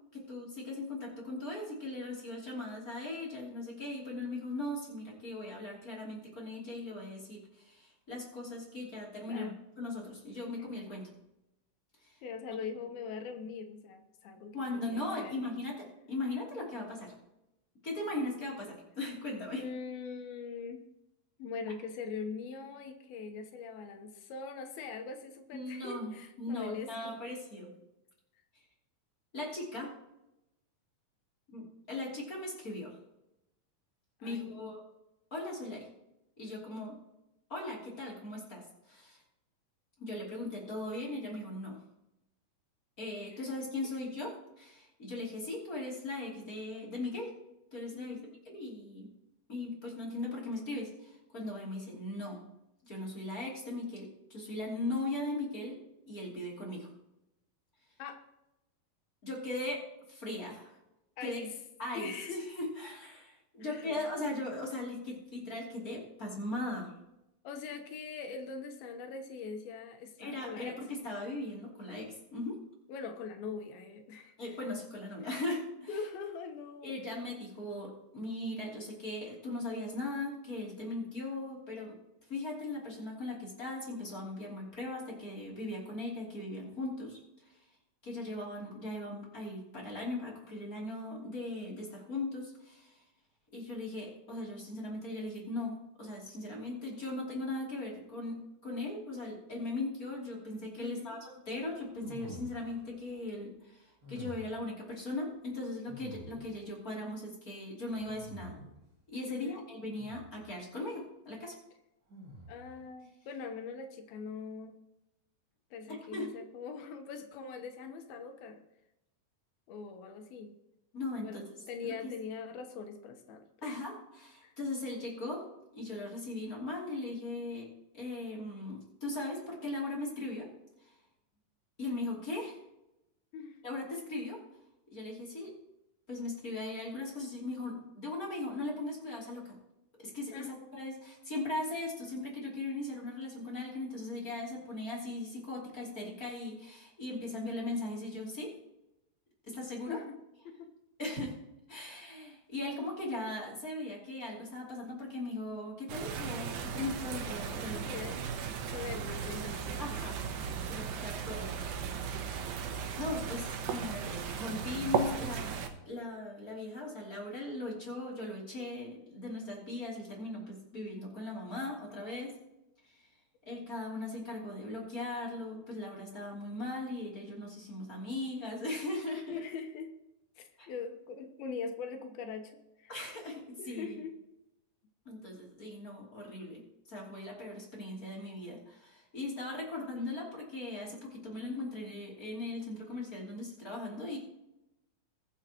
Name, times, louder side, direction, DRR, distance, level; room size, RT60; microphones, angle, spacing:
voice 1, 0.1-11.0 12.0-12.2 14.5-17.1 17.8-19.6 25.5-26.1 26.4-27.7 29.3-29.9 31.5-32.9 34.2-34.8 35.3-35.9 36.4-37.0 37.5-39.2 40.0-41.8 43.0-47.3 47.7-48.2 48.4-49.1 49.5-52.4 52.8-55.8 56.1-56.9 59.2-59.8 60.1-60.8 61.2-61.4 61.8-62.1 62.6-66.9 70.2-72.6 74.4-75.9 76.8-81.9 82.3-87.2 87.4-87.6 88.0-93.0 93.5-95.7 96.0-108.6 109.1-111.6 115.9-116.3 120.9-121.4 121.8-122.1 123.6-125.4 125.7-127.7 127.9-130.5 130.8-130.9 131.8-132.6 133.6-134.4 134.9-135.5 136.1-139.6 140.1-148.5 149.4-150.0 151.0-151.3 151.7-157.8 159.8-160.2 160.7-161.7 163.0-172.4 172.8-173.1 173.5-179.4 180.6-180.7 182.9-184.0 185.0-186.6 186.9-194.2, left 2 dB, 25° left, -4 dB, 3.1 m, -39 dB
voice 2, 12.2-15.6 19.6-20.8 21.4-27.1 34.2-34.7 43.4-43.5 47.9-48.3 58.0-58.2 61.2-61.5 61.9-62.6 63.6-64.1 67.4-70.8 72.9-74.6 75.9-77.0 100.8-101.2 109.3-109.6 112.5-114.8 115.7-118.6 119.7-120.5 121.2-123.8 124.4-124.5 133.3-133.6 140.3-140.5 149.9-150.1 150.5-150.7 157.7-160.2 179.3-179.9 180.4-182.9 183.6-184.1, left 5 dB, 90° left, 5 dB, 3.0 m, -42 dB
sound 1, 101.9-102.9 104.0-104.7 105.9-106.7 107.9-108.9 110.0-110.5 112.1-112.8, equal, 30° right, 2.2 m, -49 dB
sound 2, 155.9-165.7, right 7 dB, 85° right, 2.9 m, -36 dB
21.5 x 7.5 x 3.0 m, 0.89 s
omnidirectional pair, 4.2 m